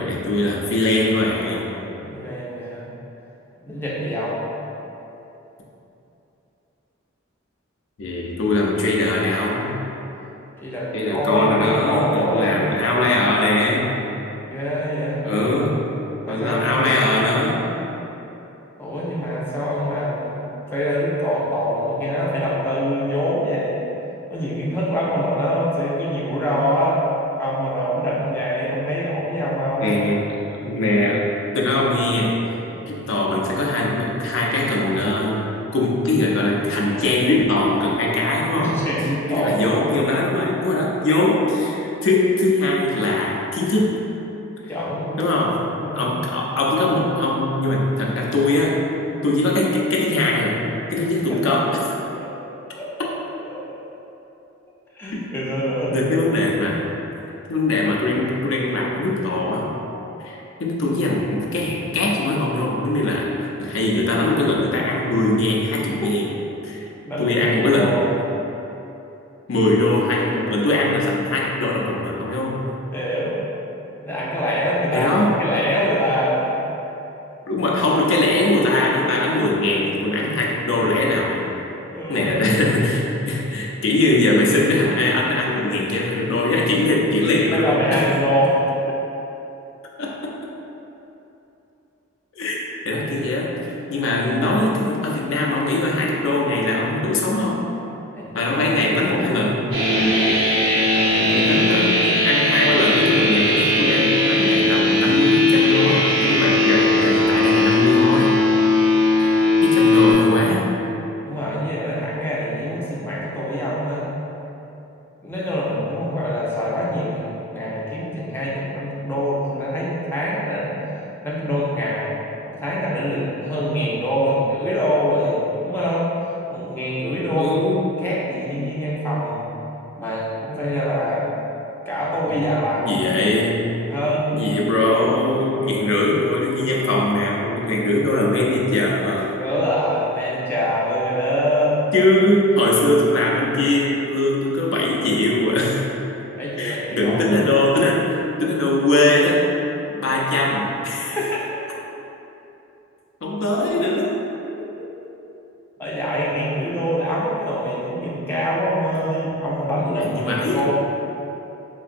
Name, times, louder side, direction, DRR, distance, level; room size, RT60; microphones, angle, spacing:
voice 1, 0.0-1.7 8.0-9.8 10.9-14.0 15.2-15.8 16.3-17.7 29.8-31.2 31.5-32.5 32.9-38.8 39.3-44.0 45.2-45.7 45.9-48.9 49.2-50.6 50.9-51.8 55.1-55.2 55.9-56.8 57.5-59.7 60.2-63.3 63.6-66.3 66.6-66.8 67.2-68.0 69.5-72.6 74.9-75.4 77.5-81.5 82.1-88.1 90.0-90.5 92.4-92.6 92.8-93.5 93.9-97.6 98.3-99.7 101.2-108.4 109.2-110.7 127.3-127.8 132.8-133.6 134.3-139.4 141.9-145.9 146.6-148.1 148.4-149.5 149.9-151.2 153.2-154.2 154.6-154.7 160.0-160.7, left 2 dB, 75° left, -2 dB, 0.5 m, -21 dB
voice 2, 2.1-2.9 3.6-4.4 10.6-12.7 14.5-15.5 16.2-17.0 18.8-20.4 20.7-23.8 24.3-27.0 27.4-29.9 32.7-33.0 38.6-39.6 44.7-45.1 45.8-46.2 51.2-51.6 52.2-52.3 52.8-53.1 53.5-53.8 55.0-55.9 66.0-66.1 67.0-68.1 72.9-73.4 74.0-76.6 81.9-82.6 87.5-88.6 98.1-98.5 100.7-101.3 111.3-114.1 115.2-120.8 121.2-122.2 122.5-126.2 126.5-127.6 128.0-129.5 130.0-131.3 131.9-133.0 133.9-134.4 139.4-141.8 146.4-147.3 150.1-150.3 151.2-151.4 155.8-160.7, equal, 10° left, -6 dB, 0.4 m, -24 dB
sound 1, 99.7-110.1, left 2 dB, 70° right, 0.8 m, -18 dB
3.7 x 2.6 x 2.5 m, 3.0 s
head